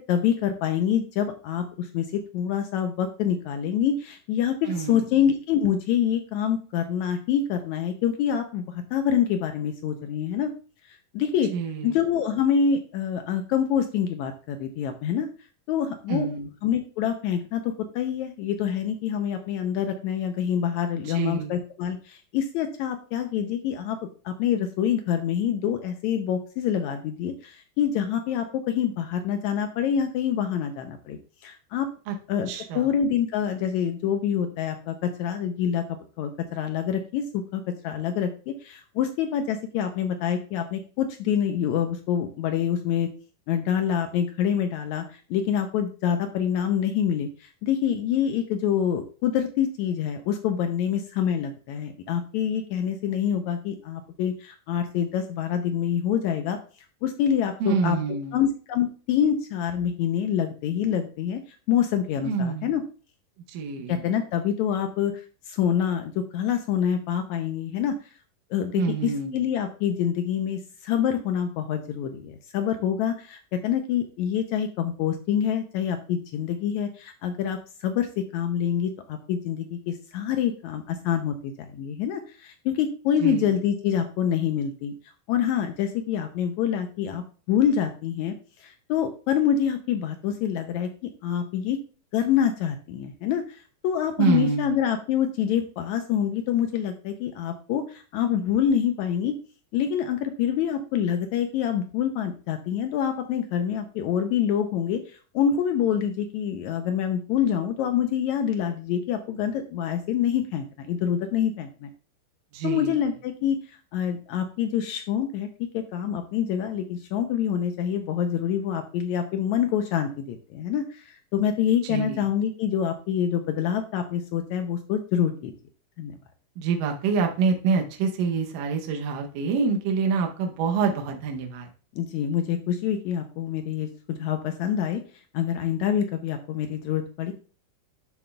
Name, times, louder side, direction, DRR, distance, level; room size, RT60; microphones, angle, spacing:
voice 1, 0.0-10.5 10.9-11.5 11.8-15.3 15.7-16.3 16.6-24.0 24.2-31.9 32.3-43.1 43.5-56.6 57.0-58.0 58.3-61.4 61.7-62.8 63.9-65.2 65.5-67.9 68.5-84.9 85.3-88.3 88.6-91.8 92.1-99.3 99.7-111.9 112.6-115.5 115.7-125.5 126.0-126.1 131.9-135.0 135.3-137.3, left 8 dB, 85° left, 7 dB, 1.7 m, -26 dB
voice 2, 4.7-5.0 11.5-11.9 16.1-16.5 21.1-21.6 32.1-32.2 32.5-33.0 57.6-58.4 62.2-62.8 63.5-64.0 68.8-69.4 83.2-83.5 94.2-94.8 112.5-113.1 121.8-122.2 126.6-131.7, right 5 dB, 80° right, 3 dB, 2.5 m, -26 dB
11.0 x 7.0 x 2.2 m, 0.38 s
omnidirectional pair, 3.9 m